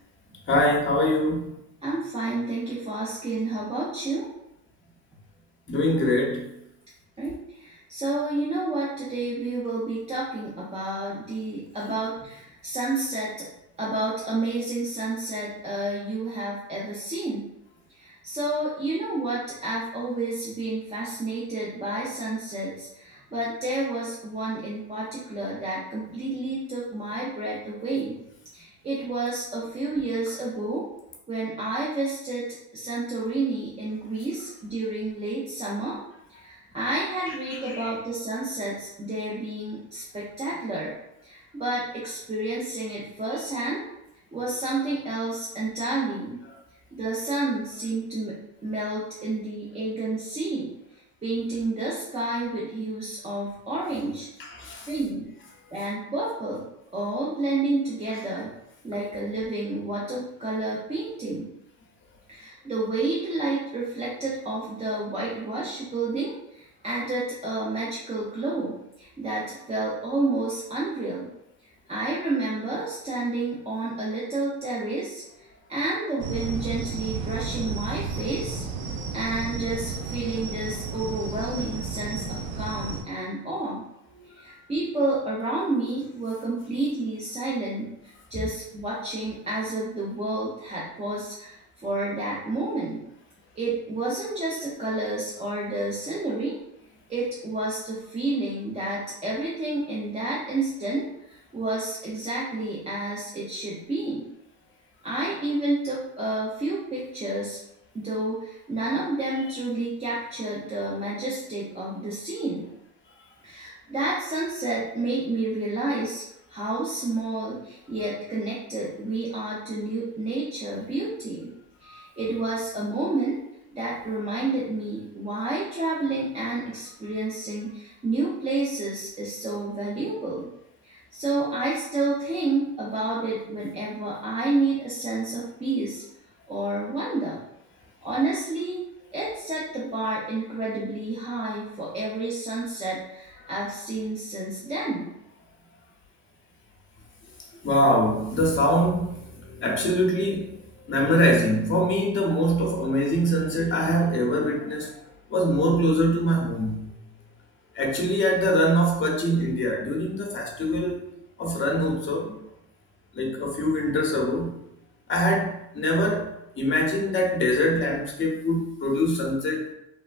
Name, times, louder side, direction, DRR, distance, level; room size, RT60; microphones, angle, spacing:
voice 1, 0.5-1.5 5.7-6.5 37.7-37.9 54.4-54.9 84.2-84.3 121.9-122.0 147.6-150.6 150.9-154.9 155.3-156.9 157.7-161.0 161.4-162.4 163.1-164.6 165.1-166.3 166.6-169.7, equal, 25° left, -1 dB, 0.8 m, -23 dB
voice 2, 1.8-4.3 7.2-13.5 13.8-17.5 18.0-28.1 28.5-30.9 31.3-36.0 36.3-40.9 41.2-43.8 44.3-46.4 46.9-50.7 51.2-54.3 54.9-55.3 55.7-56.6 56.9-58.5 58.8-61.5 62.3-71.3 71.9-78.6 79.1-83.8 84.3-87.9 88.3-93.0 93.6-96.5 97.1-104.2 105.0-107.6 107.9-112.6 113.4-116.2 116.5-121.5 121.8-123.4 123.8-130.5 130.8-136.0 136.5-137.4 138.0-138.8 139.1-145.1, right 2 dB, 15° right, -6 dB, 0.5 m, -30 dB
sound 1, 76.2-83.0, right 4 dB, 60° right, 0.6 m, -33 dB
3.1 x 2.1 x 2.4 m, 0.83 s
supercardioid pair, 95°, 46 cm